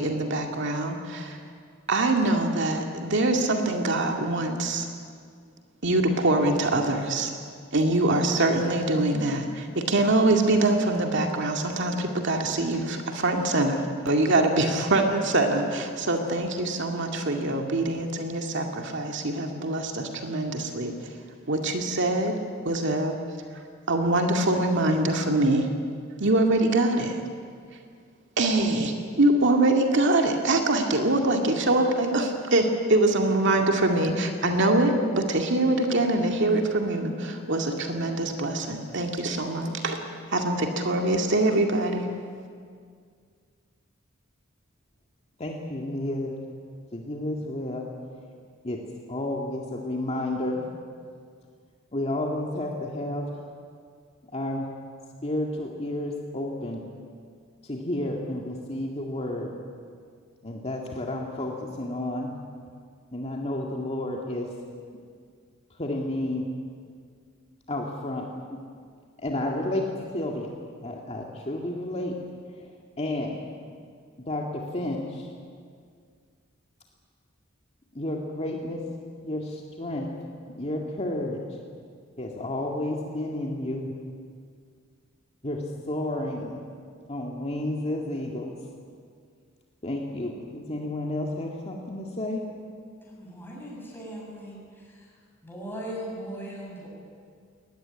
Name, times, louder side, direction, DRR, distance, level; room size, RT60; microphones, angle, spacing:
voice 1, 0.0-1.4 1.9-4.9 5.8-7.3 7.7-20.9 21.5-22.4 22.7-23.2 23.6-25.7 26.2-27.2 28.4-40.0 40.3-42.1, right 2 dB, 60° right, 3 dB, 2.2 m, -24 dB
voice 2, 45.4-46.4 46.9-47.9 48.6-48.8 49.1-50.6 51.9-53.4 54.3-54.7 55.2-56.8 57.6-59.5 60.4-62.3 63.1-64.5 65.8-66.4 67.7-68.6 69.2-69.9 70.1-72.1 72.6-72.7 73.0-73.4 74.3-75.3 77.9-78.8 79.2-80.1 80.6-81.4 82.2-83.9 85.4-86.5 87.1-88.5 89.8-92.4, left 1 dB, 30° left, 0 dB, 2.1 m, -31 dB
voice 3, 93.0-94.6 95.4-96.9, equal, 10° left, -3 dB, 7.6 m, -38 dB
21.5 x 18.5 x 10.0 m, 2.1 s
head